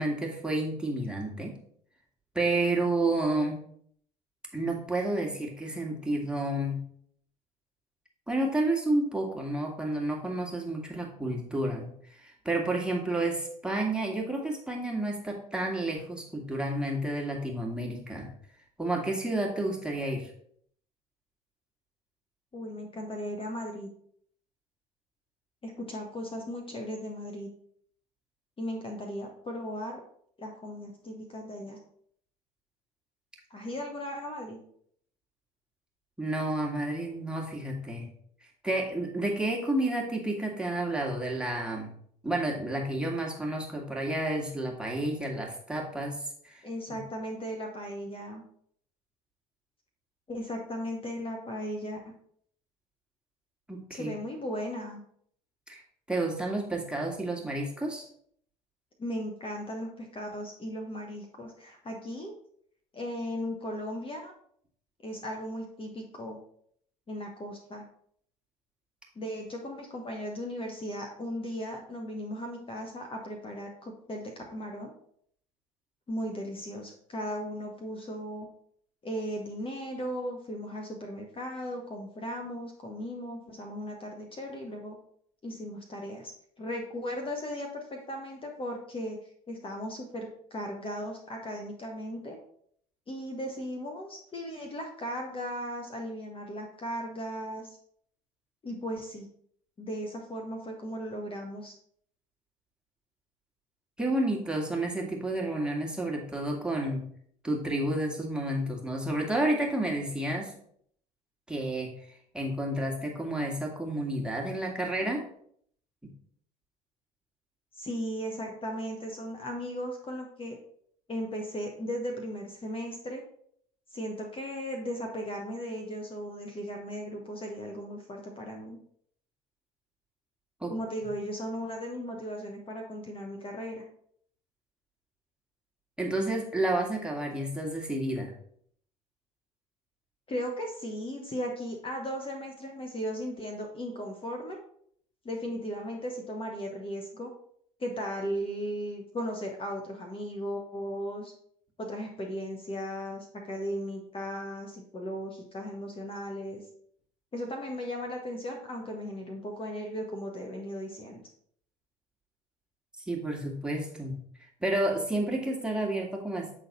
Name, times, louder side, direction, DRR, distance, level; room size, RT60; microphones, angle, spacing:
voice 1, 0.0-1.5 2.4-3.6 4.5-6.8 8.3-11.9 12.2-18.3 18.8-20.3 36.2-38.1 38.6-41.9 42.2-46.6 46.9-47.0 53.7-54.2 55.7-55.8 56.1-58.1 104.0-107.0 107.4-110.5 111.5-111.9 112.3-115.2 116.0-116.1 130.6-130.8 136.0-138.3 163.1-164.2 164.6-166.5, right 1 dB, 5° right, -1 dB, 1.9 m, -30 dB
voice 2, 22.5-23.9 25.6-27.5 28.6-30.0 30.4-31.8 33.5-34.6 46.6-48.4 50.3-52.1 53.9-55.0 59.0-62.3 62.9-64.3 65.0-66.4 67.1-67.8 69.1-74.9 76.1-78.5 79.0-85.0 85.4-86.3 86.6-89.2 89.5-92.4 93.1-97.7 98.6-99.3 99.8-101.7 117.7-120.6 121.1-123.2 123.9-128.8 130.7-133.8 140.3-144.6 145.2-147.3 147.8-151.3 151.8-156.6 157.3-161.2, equal, 30° left, 2 dB, 1.3 m, -37 dB
8.0 x 4.0 x 4.1 m, 0.64 s
hypercardioid pair, 65°, 19 cm